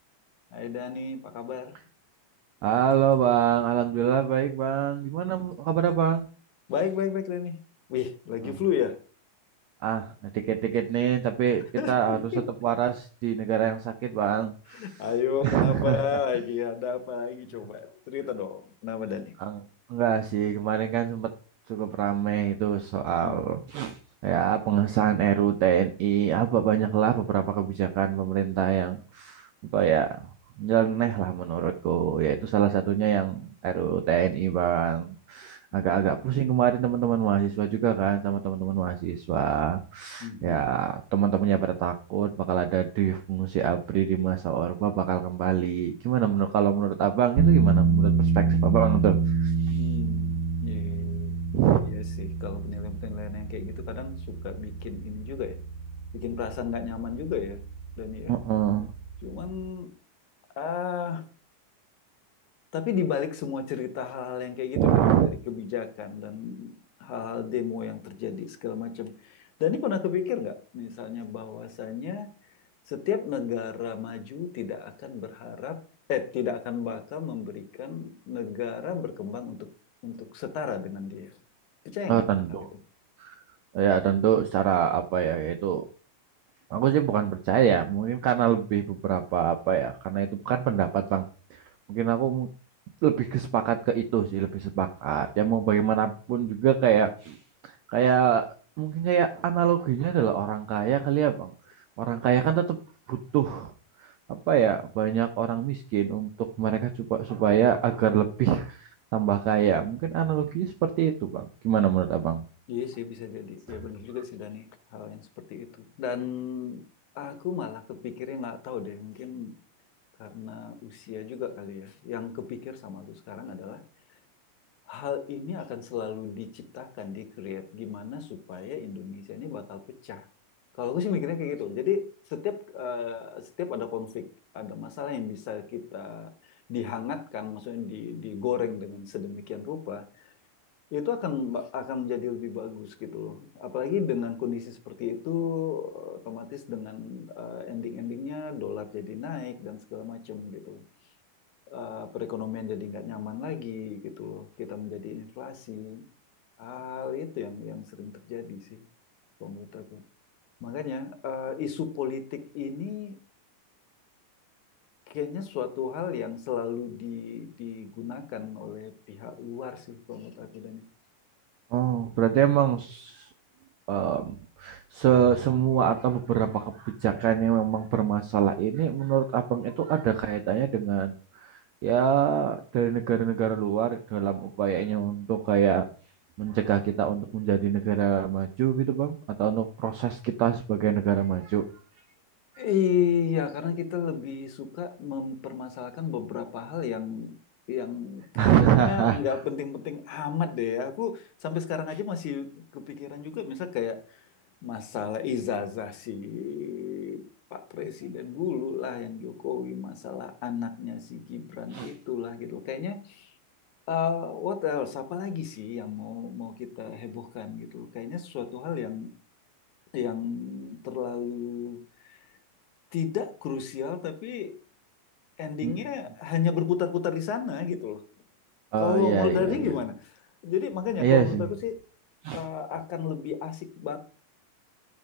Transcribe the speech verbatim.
Hai Dani, apa kabar? Halo Bang, Alhamdulillah baik Bang. Gimana kabar Bang? Baik, baik, baik Dani. Wih, lagi flu ya? Ah, dikit-dikit nih, tapi kita harus tetap waras di negara yang sakit Bang. Ayo, kenapa lagi? Ada apa lagi? Coba cerita dong. Kenapa Dani? Ah, enggak sih, kemarin kan sempat cukup ramai itu soal ya pengesahan R U U T N I. Apa banyaklah beberapa kebijakan pemerintah yang apa ya nyeleneh lah menurutku. Yaitu salah satunya yang R U U T N I Bang. Agak-agak pusing kemarin teman-teman mahasiswa juga kan sama teman-teman mahasiswa ya Mhm. teman-temannya pada takut bakal ada di fungsi ABRI di masa Orba bakal kembali gimana menurut kalau menurut abang itu gimana menurut perspektif abang tuh. Hmm, iya, iya sih. Kalau penilaian-penilaian yang kayak gitu kadang suka bikin ini juga ya, bikin perasaan nggak nyaman juga ya, Dani ya. Heeh. Cuman, ah, tapi dibalik semua cerita hal-hal yang kayak gitu Dani, dari kebijakan dan hal-hal demo yang terjadi segala macam. Dani pernah kepikir nggak, misalnya bahwasanya setiap negara maju tidak akan berharap, eh tidak akan bakal memberikan negara berkembang untuk untuk setara dengan dia. Percaya Oh, nggak hal tentu itu? ya tentu secara apa ya itu aku sih bukan percaya mungkin karena lebih beberapa apa ya karena itu kan pendapat bang mungkin aku lebih kesepakat ke itu sih lebih sepakat ya mau bagaimanapun juga kayak kayak mungkin kayak analoginya adalah orang kaya kali ya bang orang kaya kan tetap butuh apa ya banyak orang miskin untuk mereka coba supaya agar lebih tambah kaya mungkin analoginya seperti itu bang gimana menurut abang. Iya sih bisa jadi. Ya benar juga sih Dani, hal yang seperti itu. Dan aku malah kepikirnya nggak tahu deh, mungkin karena usia juga kali ya. Yang kepikir sama aku sekarang adalah hal ini akan selalu diciptakan, di-create gimana supaya Indonesia ini bakal pecah. Kalau aku sih mikirnya kayak gitu. Jadi setiap eh, setiap ada konflik, ada masalah yang bisa kita dihangatkan, maksudnya di- digoreng dengan sedemikian rupa, itu akan akan menjadi lebih bagus gitu loh. Apalagi dengan kondisi seperti itu, otomatis dengan eh, ending-endingnya dolar jadi naik dan segala macam gitu. Eh, perekonomian jadi nggak nyaman lagi gitu loh. Kita menjadi inflasi. Hal itu yang yang sering terjadi sih, kalau menurut aku. Makanya eh, isu politik ini kayaknya suatu hal yang selalu di- digunakan oleh pihak luar sih, kalau menurut aku Dani. Oh, berarti emang s- em, se- semua atau beberapa kebijakan yang memang bermasalah ini menurut abang itu ada kaitannya dengan ya dari negara-negara luar dalam upayanya untuk kayak mencegah kita untuk menjadi negara maju gitu bang atau untuk proses kita sebagai negara maju. Iya, karena kita lebih suka mempermasalahkan beberapa hal yang yang kayaknya nggak penting-penting amat deh. Aku sampai sekarang aja masih kepikiran juga, misal kayak masalah ijazah si Pak Presiden dulu lah, yang Jokowi, masalah anaknya si Gibran itulah gitu. Kayaknya eh, what else? Apa lagi sih yang mau mau kita hebohkan gitu? Kayaknya sesuatu hal yang yang terlalu tidak krusial, tapi endingnya hanya berputar-putar di sana gitu loh. Oh Kalau iya menurut iya Dani iya. gimana? Jadi makanya Iya kalau menurut sih. aku sih eh, akan lebih asik banget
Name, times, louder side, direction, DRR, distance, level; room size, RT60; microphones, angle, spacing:
voice 1, 0.5-1.8 6.7-7.6 7.9-9.0 11.8-12.4 14.7-19.3 23.2-23.5 35.7-35.9 40.2-40.6 49.7-51.3 51.6-55.6 56.1-57.6 58.0-58.3 59.2-59.9 60.6-61.2 62.7-72.3 72.9-75.8 76.1-79.6 80.0-81.3 81.9-82.7 112.7-116.8 117.2-119.5 120.2-123.8 124.9-130.3 130.8-132.1 132.3-134.3 134.5-136.3 136.7-140.3 140.9-150.8 151.7-156.1 156.6-158.8 159.4-160.0 160.6-163.2 165.1-170.8 192.6-197.3 197.7-204.2 204.6-207.2 207.5-213.3 213.9-219.1 219.9-222.2 222.9-224.5 225.4-228.0 228.8-230.1 230.4-231.7 232.3-234.0, left 8 dB, 70° left, 10 dB, 2.2 m, -33 dB
voice 2, 2.6-6.3 8.4-8.5 9.8-12.2 12.6-14.9 15.4-16.0 19.4-19.6 19.9-21.3 21.7-30.3 30.6-49.8 51.5-51.8 58.3-58.9 64.8-65.3 82.1-82.7 83.2-83.4 83.7-85.8 86.7-91.3 91.5-92.5 93.0-98.5 98.8-102.8 103.1-103.7 104.0-112.4 113.7-113.8 171.7-173.3 173.9-185.9 186.4-191.7 192.5-192.6 198.4-199.2 211.7-211.9 225.6-225.8 228.7-229.7 231.0-231.5 232.2-232.4, right 10 dB, 80° right, 8 dB, 1.5 m, -25 dB
sound 1, 47.4-59.7, right 5 dB, 60° right, 1.4 m, -27 dB
11.0 x 5.3 x 5.3 m, 0.39 s
omnidirectional pair, 3.8 m